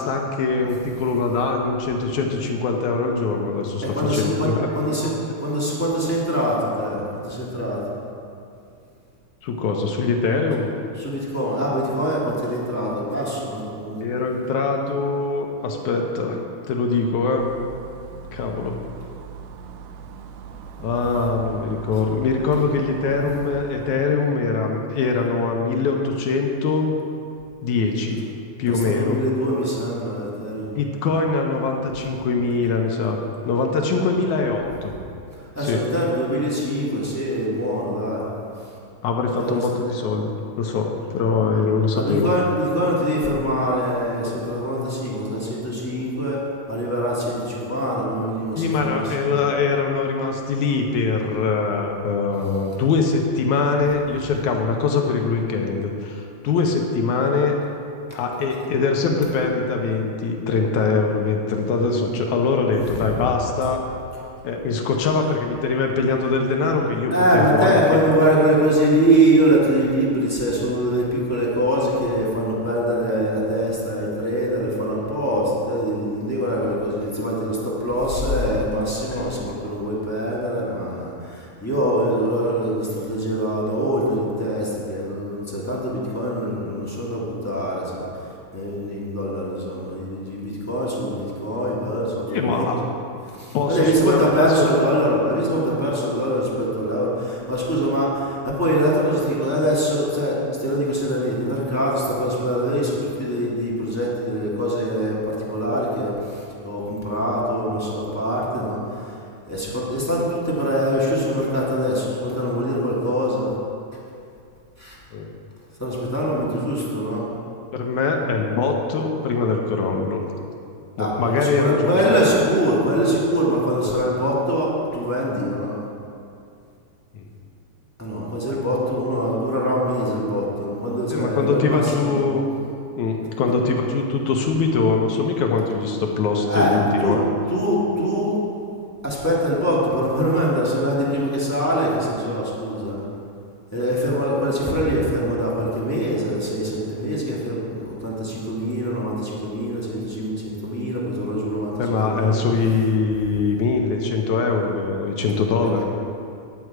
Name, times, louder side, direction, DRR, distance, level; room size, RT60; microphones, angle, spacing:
voice 1, 0.0-3.8 4.1-4.6 5.0-5.2 9.4-10.8 14.0-16.4 16.7-17.5 18.3-18.8 20.8-26.9 27.6-28.2 28.6-29.2 30.8-34.9 35.7-35.8 38.2-38.3 39.0-40.3 40.6-42.3 48.6-57.6 58.1-63.8 64.4-67.8 92.3-92.8 93.5-94.7 115.1-115.3 117.7-120.2 121.0-122.0 123.8-124.0 127.1-127.2 131.1-132.5 133.0-137.3 151.8-155.8, left 4 dB, 75° left, 2 dB, 2.1 m, -22 dB
voice 2, 3.8-5.1 5.4-7.8 11.0-14.0 28.7-30.7 35.5-38.3 39.4-39.7 41.9-46.4 46.7-49.3 58.1-58.2 62.8-63.1 67.1-88.1 88.5-92.8 93.3-109.2 109.5-113.5 114.8-115.0 115.8-117.3 121.0-125.8 128.0-132.2 136.4-137.2 137.5-138.4 139.0-143.0 143.7-152.4 155.6-155.8, equal, 10° left, -7 dB, 1.1 m, -23 dB
sound 1, 17.4-24.0, right 6 dB, 90° right, 2.1 m, -39 dB
sound 2, 63.5-80.5, left 3 dB, 35° left, 2.6 m, -40 dB
11.0 x 7.7 x 4.8 m, 2.4 s
omnidirectional pair, 3.6 m